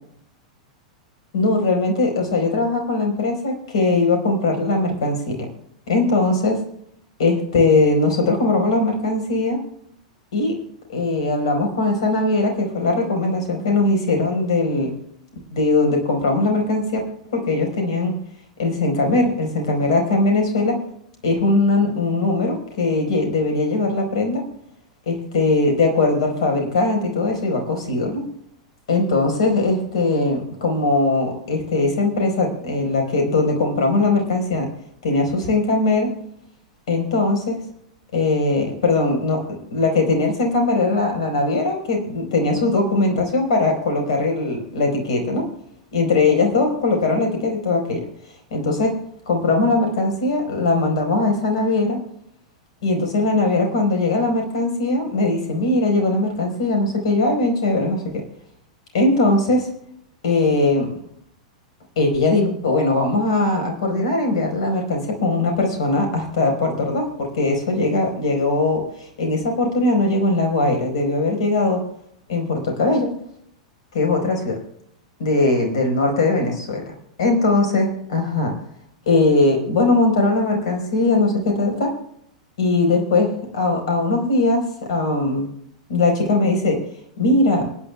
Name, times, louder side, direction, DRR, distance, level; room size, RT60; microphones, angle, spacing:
voice 1, 1.3-5.5 5.9-6.6 7.2-9.6 10.3-10.5 10.9-14.9 15.5-17.0 17.3-18.1 18.6-20.8 21.2-24.4 25.1-28.2 28.9-34.7 35.0-36.1 36.9-37.6 38.1-45.5 45.9-48.0 48.5-48.9 49.3-52.0 52.8-58.2 58.9-59.7 60.2-61.0 62.0-71.8 72.3-73.1 73.9-74.6 75.2-76.8 77.2-78.5 79.1-81.9 82.6-85.5 85.9-86.8 87.2-87.7, left 2 dB, 60° left, 2 dB, 4.6 m, -20 dB
27.0 x 9.8 x 2.3 m, 0.70 s
figure-of-eight pair, 95°, 4 cm